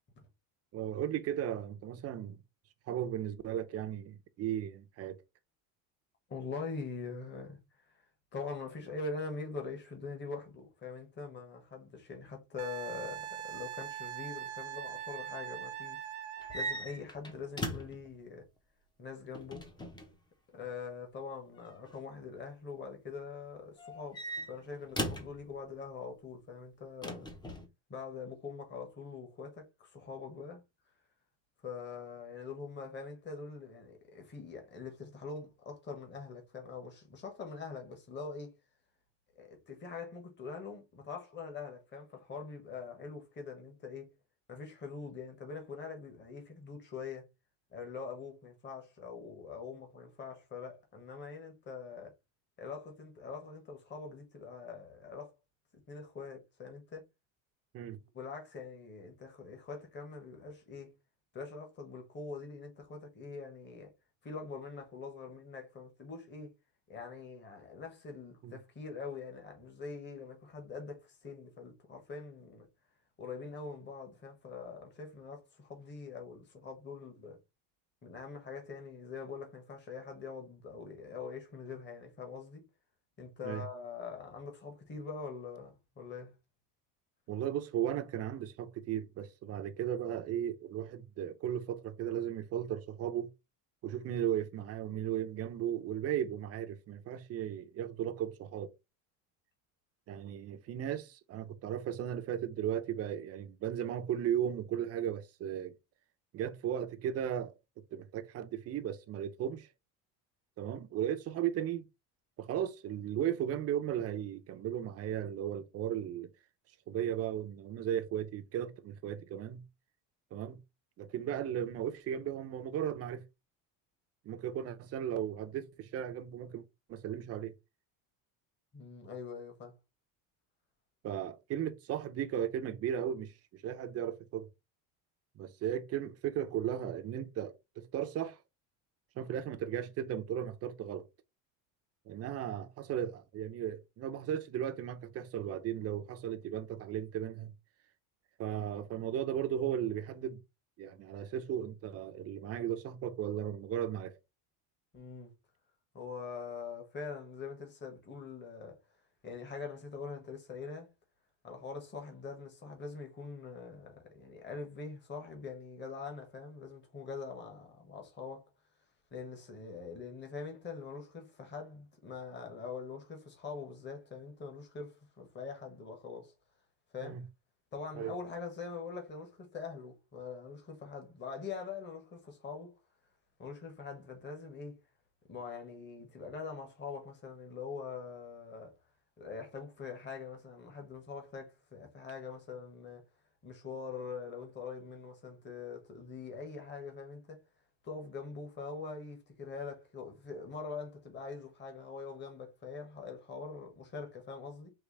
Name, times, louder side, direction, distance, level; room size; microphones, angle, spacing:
voice 1, 0.7-2.4 2.9-5.2 57.7-58.0 68.4-68.6 83.4-83.7 87.3-93.3 93.8-98.7 100.1-105.7 106.3-107.6 107.9-109.7 110.6-111.8 112.4-116.3 116.9-119.6 120.3-120.6 121.0-123.2 124.2-126.6 126.9-127.5 131.0-134.5 135.4-138.4 139.2-141.0 142.1-147.5 148.4-150.4 150.8-154.2 177.0-177.2 177.9-178.1, right 10 dB, 35° right, 0.6 m, -36 dB
voice 2, 6.3-7.6 7.9-8.0 8.3-16.0 16.5-18.4 19.0-19.6 20.5-27.3 27.9-30.6 31.6-38.5 39.4-44.1 44.5-47.3 47.7-52.1 52.6-55.3 55.9-57.0 58.1-60.9 61.3-63.9 64.2-66.5 66.9-72.7 73.2-77.4 78.0-82.6 83.2-86.3 128.7-129.7 154.9-155.3 155.9-158.8 159.2-160.9 161.4-168.5 169.1-176.3 176.9-177.2 177.7-182.8 183.4-184.8 185.3-188.7 189.2-193.0 193.4-197.4 197.8-204.7, left 5 dB, 25° left, 1.5 m, -44 dB
Wind instrument woodwind instrument, 12.6-16.8 19.5-19.6, right 10 dB, 75° right, 1.0 m, -42 dB
sound 1, 16.4-18.1 19.3-20.1 21.6-22.0 23.8-25.4 27.0-27.7, equal, 10° left, 0.8 m, -39 dB
4.8 x 3.1 x 3.2 m
cardioid pair, 145°, 40 cm